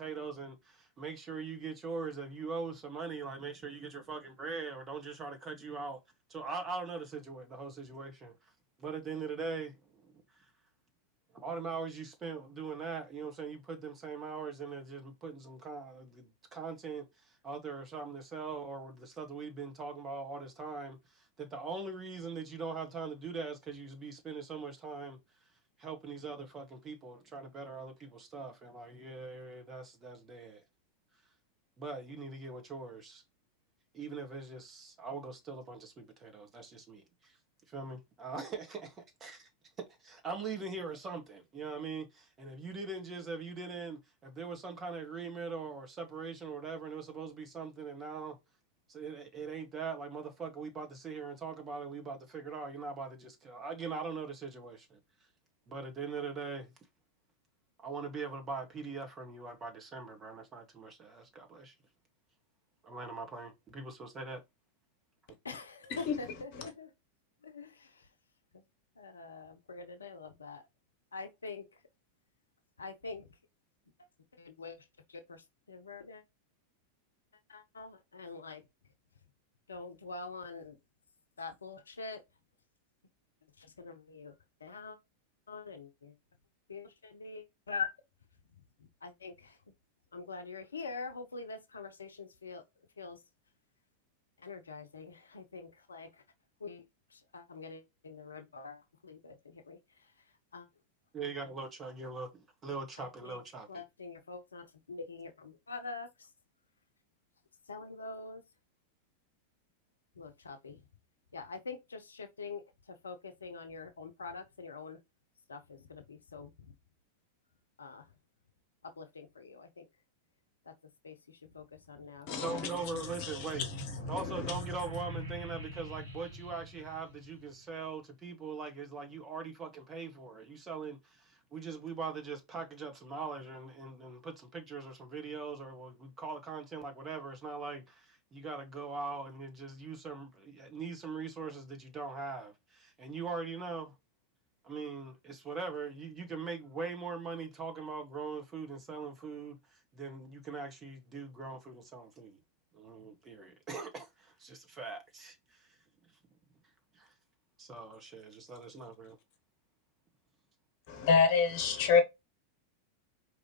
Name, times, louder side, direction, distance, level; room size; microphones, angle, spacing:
voice 1, 0.0-6.0 6.3-8.3 8.8-10.2 11.3-25.2 25.8-30.6 31.8-33.2 33.9-37.4 37.7-39.5 40.0-48.4 48.9-55.0 55.7-56.7 57.8-61.7 62.8-64.4 101.1-103.8 122.3-123.7 124.0-143.9 144.6-152.4 152.7-155.8 156.1-156.2 156.9-157.1 157.6-159.2, right 4 dB, 25° right, 1.7 m, -42 dB
voice 2, 65.4-66.9 67.4-68.1 68.5-68.6 69.0-70.6 71.1-71.6 72.8-73.2 74.4-74.8 75.1-76.2 77.5-78.6 79.7-80.8 81.4-82.2 83.6-84.3 84.6-85.0 85.5-86.1 86.7-87.9 89.0-89.6 90.1-92.6 93.0-93.2 94.4-96.1 96.6-96.9 97.1-99.8 100.5-100.7 103.0-103.4 103.7-106.1 107.7-108.4 110.2-110.8 111.3-112.6 113.0-115.0 115.5-116.7 117.8-118.0 119.0-119.9 120.7-120.8 121.0-122.6, left 4 dB, 70° left, 0.8 m, -44 dB
voice 3, 122.3-122.6 160.9-162.0, left 5 dB, 50° left, 1.2 m, -25 dB
sound 1, 122.7-127.7, left 1 dB, 70° right, 1.5 m, -43 dB
4.9 x 3.4 x 3.1 m
figure-of-eight pair, 90°, 0 cm